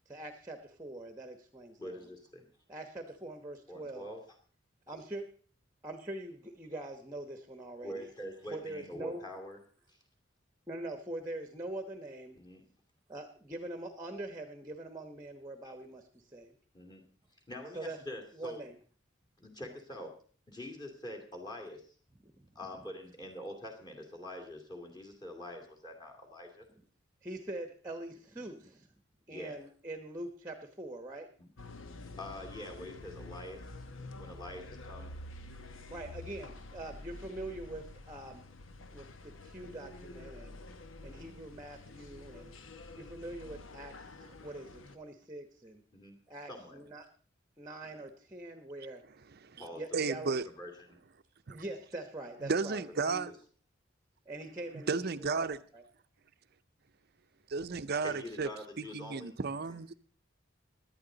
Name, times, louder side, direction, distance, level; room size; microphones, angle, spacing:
voice 1, 0.1-2.0 2.7-4.1 4.9-5.2 5.8-8.1 8.5-9.2 10.7-12.4 13.1-16.5 17.7-18.0 18.3-18.8 22.2-22.3 22.6-22.7 26.7-26.8 27.2-28.9 29.3-31.3 35.9-38.5 38.9-40.6 41.0-42.5 43.0-45.8 46.3-47.1 47.6-49.0 49.7-50.3 51.5-53.2 54.3-55.8, right 1 dB, 15° right, 1.0 m, -43 dB
voice 2, 1.8-2.5 3.7-4.2 7.8-9.6 9.9-10.0 12.3-12.6 15.6-15.7 16.7-17.0 17.5-18.6 19.4-20.1 20.5-21.9 22.5-26.7 29.3-29.6 31.4-31.5 32.2-33.6 34.2-35.1 41.0-41.3 45.9-46.2 46.5-46.8 49.6-50.1 50.4-51.0 52.7-53.1 58.0-59.3, left 1 dB, 20° left, 2.6 m, -45 dB
sound 1, 31.6-45.0, left 2 dB, 85° left, 1.0 m, -48 dB
voice 3, 49.9-50.5 51.5-51.6 52.4-53.3 54.9-55.6 57.5-58.5 58.9-59.9, right 4 dB, 50° right, 0.6 m, -33 dB
17.5 x 11.0 x 3.9 m
head